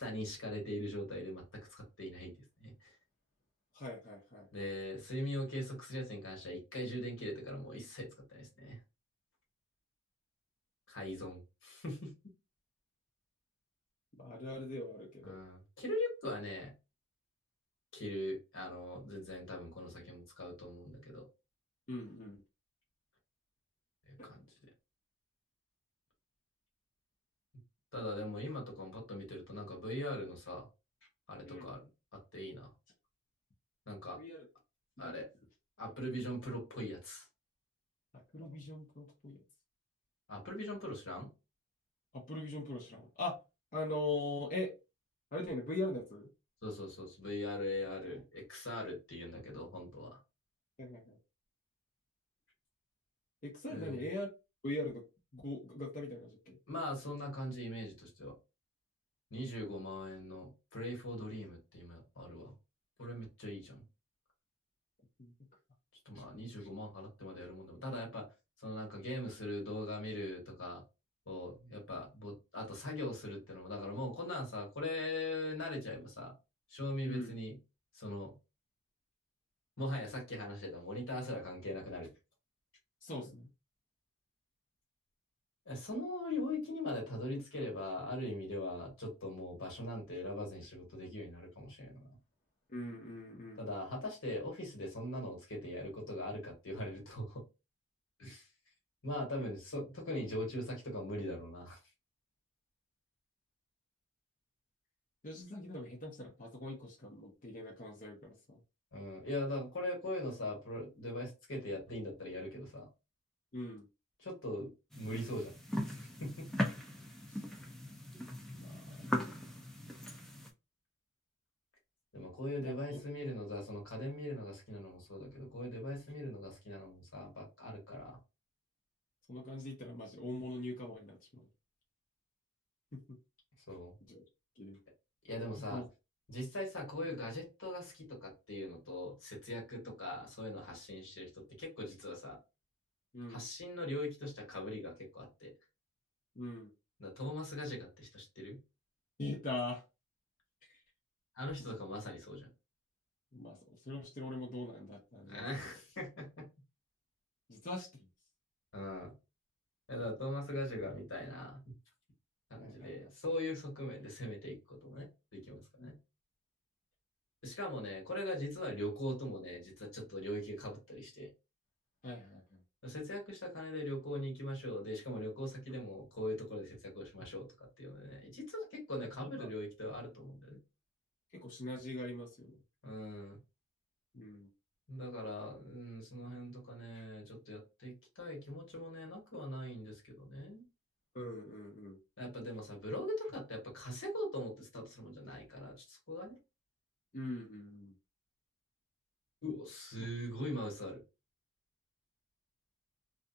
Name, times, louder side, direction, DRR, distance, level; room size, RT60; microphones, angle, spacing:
voice 1, 0.0-2.3 2.6-2.9 4.5-8.8 10.9-12.1 15.2-16.7 17.9-21.3 24.1-24.4 27.9-30.7 31.3-31.8 32.1-32.7 33.9-34.2 35.0-35.3 35.8-37.2 40.3-41.3 46.6-50.2 53.7-54.0 56.7-58.4 59.3-62.5 63.0-63.8 66.0-68.3 68.6-70.8 71.3-76.3 76.7-77.6 77.9-78.4 79.8-82.1 85.6-92.2 93.6-97.4 98.2-98.4 99.0-101.8 108.9-112.9 114.2-115.5 115.9-116.6 122.1-128.2 133.7-133.9 135.2-135.8 136.3-142.4 143.3-145.5 147.0-148.6 151.4-152.5 155.3-156.5 158.7-159.1 159.9-161.6 162.5-165.1 165.3-165.9 167.4-171.3 172.8-177.5 177.8-180.6 182.8-183.4 184.9-190.6 192.2-196.4 199.4-201.0, left 1 dB, 80° left, 0 dB, 1.3 m, -41 dB
voice 2, 3.7-4.5 14.2-15.4 21.9-22.4 24.2-24.3 31.4-31.7 34.1-34.5 35.0-35.1 38.3-39.4 42.1-43.3 43.7-44.7 45.3-46.3 50.8-51.2 53.4-54.3 54.6-55.0 55.3-56.6 65.2-65.3 77.0-77.3 83.0-83.5 92.7-93.6 105.2-108.6 113.5-113.9 117.3-117.4 118.5-119.1 122.6-123.0 129.3-131.4 134.1-134.2 134.6-134.8 135.7-135.8 143.1-143.4 146.4-146.7 149.2-149.8 151.6-151.8 153.3-153.6 153.8-155.7 157.5-158.1 162.6-162.9 165.8-165.9 172.0-172.6 179.0-179.5 181.4-182.6 184.1-184.5 191.1-192.0 197.1-197.9, left 2 dB, 40° left, -1 dB, 0.7 m, -42 dB
sound 1, 114.9-120.5, left 1 dB, ahead, 0.4 m, -40 dB
2.5 x 2.3 x 2.6 m, 0.27 s
head